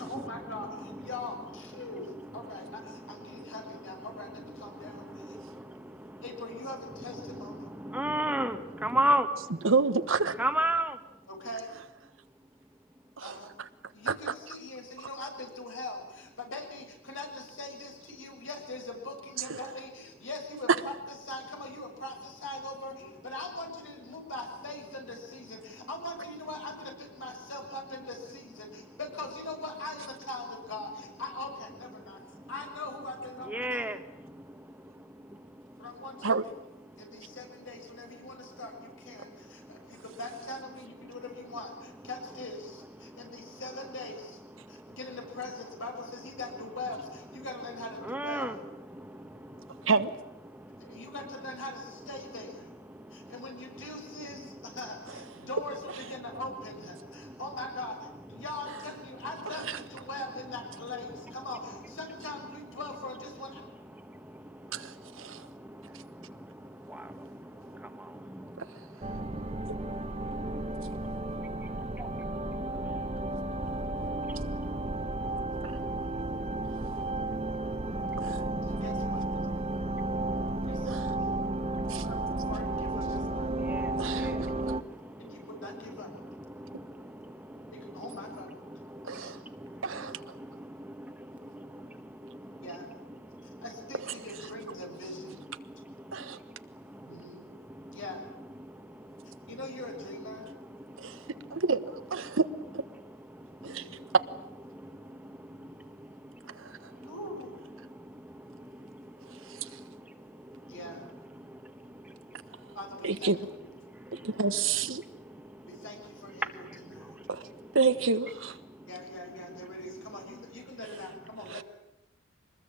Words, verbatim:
Oh my God, y'all. All right, I, I keep having that. All right, let me calm down with this. April, you have a testimony. Mm, come on. Come on. Okay. You can sit here and say, you know, I've been through hell. But baby, can I just say this to you? Yes, there's a book in your belly. Yes, you were prophesying. Come on, you were prophesying over. But I want you to move by faith in the season. I want you, you know what? I'm going to pick myself up in the season. Because you know what? I'm a child of God. I, okay, never mind. I know who I've been up yeah. to. But I want you to, in these seven days, whenever you want to start, you can. You can back channel me. You can do whatever you want. Catch this. In these seven days, get in the presence. The Bible says he that dwells. You got to learn how to dwell. Mm. You got to learn how to stay there. And when you do this, doors will begin to open. Oh my God. Y'all, I'm telling you, I love to dwell in that place. Come on. Sometimes we dwell for just one. Wow. Come on. Thank you. Yes. Thank you. Yeah, yeah, yeah. There it is. Come on, you, you can let it out. Come on.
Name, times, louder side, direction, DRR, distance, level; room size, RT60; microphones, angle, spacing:
voice 1, 0.0-5.4 6.2-7.7 11.3-11.7 13.2-13.5 13.9-34.0 35.8-36.5 37.0-44.4 44.7-48.6 50.8-52.7 53.1-63.6 78.6-79.3 80.7-81.1 81.9-83.6 85.2-86.1 87.7-88.7 89.2-89.3 92.6-92.9 93.6-95.5 97.1-97.5 97.9-98.3 99.5-100.5 103.6-104.1 107.0-107.6 110.7-111.1 112.7-113.3 113.6-113.7 115.7-117.2 118.8-121.6, left 2 dB, 70° left, 3 dB, 7.0 m, -42 dB
voice 2, 7.9-8.5 8.8-9.2 10.4-10.9 33.5-33.9 48.1-48.5 83.7-83.8, right 1 dB, 10° right, 8 dB, 1.3 m, -27 dB
voice 3, 9.6-10.3 13.2-13.4 14.1-14.3 19.5-19.6 36.2-36.4 49.8-50.1 59.6-59.8 64.7-65.5 68.6-68.7 75.6-75.7 78.2-78.4 80.9-81.1 81.9-82.0 84.0-84.5 89.0-89.4 89.8-90.4 96.1-96.4 101.0-101.2 101.5-102.4 102.7-102.8 103.6-103.9 106.6-106.9 109.5-109.8 113.0-113.4 114.1-115.0 117.3-117.4 117.7-118.6 121.5-121.6, right 4 dB, 90° right, 11 dB, 1.3 m, -29 dB
sound 1, 69.0-84.8, right 2 dB, 30° right, 1.0 m, -33 dB
24.5 x 20.5 x 8.9 m, 0.88 s
head